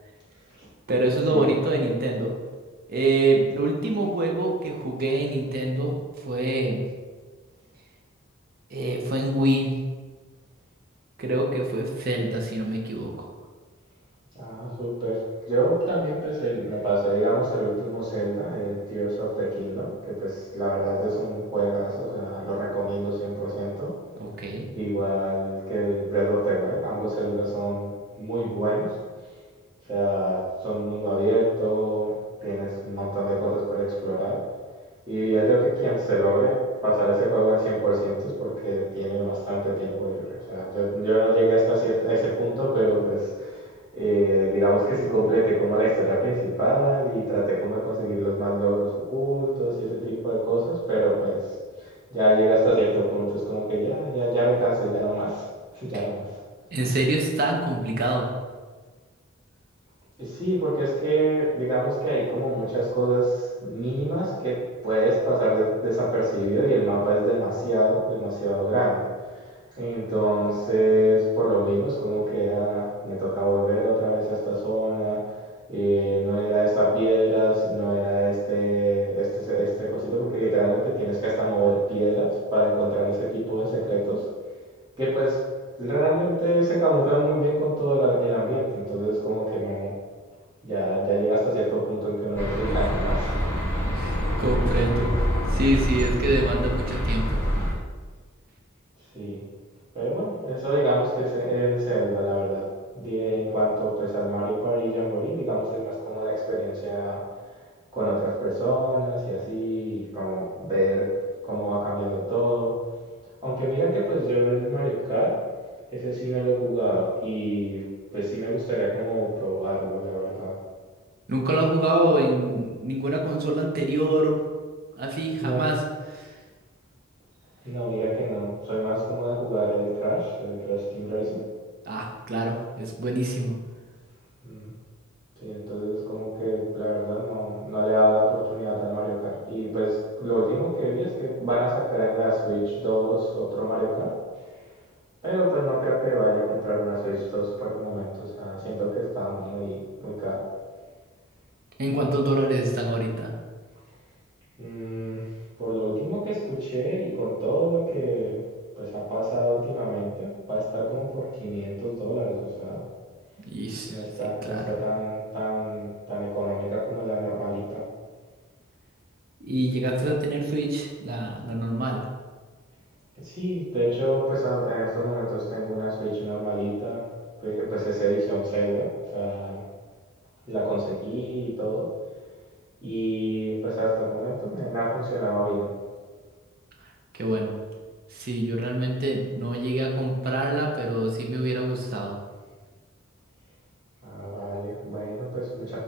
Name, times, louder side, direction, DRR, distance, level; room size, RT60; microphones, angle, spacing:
voice 1, 0.9-2.3 2.9-6.8 8.7-9.7 11.2-13.3 24.2-24.6 55.9-56.0 56.7-58.3 93.9-97.4 121.3-124.4 125.0-126.3 131.9-133.5 151.8-153.3 163.5-164.0 164.4-164.7 169.4-172.0 187.1-187.5 188.1-192.2, right 1 dB, 45° right, 0 dB, 0.5 m, -25 dB
voice 2, 14.3-15.2 15.4-23.9 24.7-27.9 28.2-28.9 29.9-32.1 32.4-34.4 35.1-43.7 43.9-51.4 51.8-55.4 55.7-56.2 60.2-69.1 69.8-75.3 75.7-84.2 85.0-85.4 85.8-89.9 90.6-93.3 99.1-99.4 99.9-102.7 102.9-107.2 107.9-111.1 111.4-112.7 113.4-115.4 115.9-117.8 118.1-120.5 125.4-125.7 127.6-131.4 134.4-134.7 135.4-144.1 145.2-150.4 154.6-155.2 155.6-158.4 158.8-162.8 163.8-167.8 173.2-177.1 177.4-179.6 180.5-181.9 182.8-185.7 194.0-195.8, right 1 dB, 20° right, -10 dB, 1.2 m, -25 dB
sound 1, 92.4-97.7, equal, 10° left, 0.8 m, -25 dB
3.7 x 2.2 x 4.1 m, 1.4 s
head